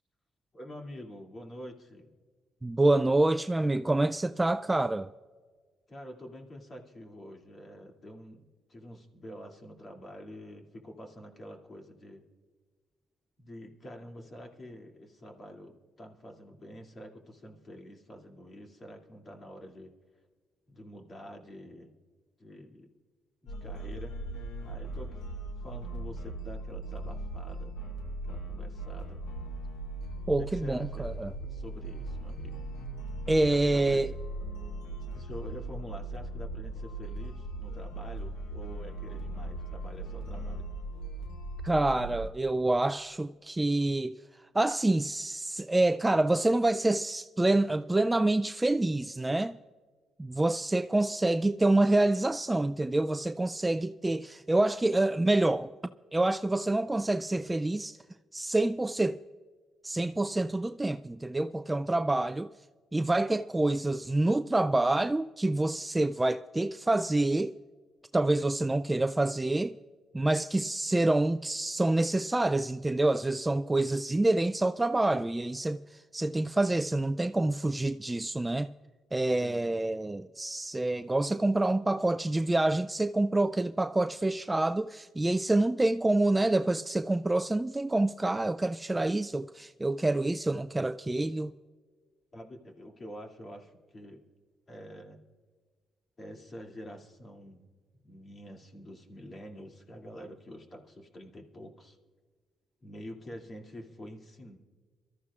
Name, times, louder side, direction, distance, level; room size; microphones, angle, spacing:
voice 1, 0.5-2.1 5.9-12.2 13.4-19.9 20.7-21.9 22.4-22.9 23.4-25.2 25.6-27.8 28.2-29.2 30.4-31.1 31.4-32.6 33.5-34.0 35.0-40.6 79.4-79.8 92.3-94.2 94.7-95.2 96.2-97.7 98.0-102.0 102.8-104.6, equal, 40° left, 2.5 m, -47 dB
voice 2, 2.6-5.1 30.3-31.3 33.3-34.1 41.6-44.2 44.5-49.6 50.2-55.7 56.1-58.0 58.3-59.2 59.8-62.5 62.9-67.5 68.1-69.7 70.1-75.8 76.1-78.7 79.1-91.5, right 2 dB, 15° right, 0.3 m, -27 dB
sound 1, 23.5-42.3, right 2 dB, 85° left, 1.4 m, -38 dB
24.0 x 13.5 x 2.4 m
cardioid pair, 90°, 0 cm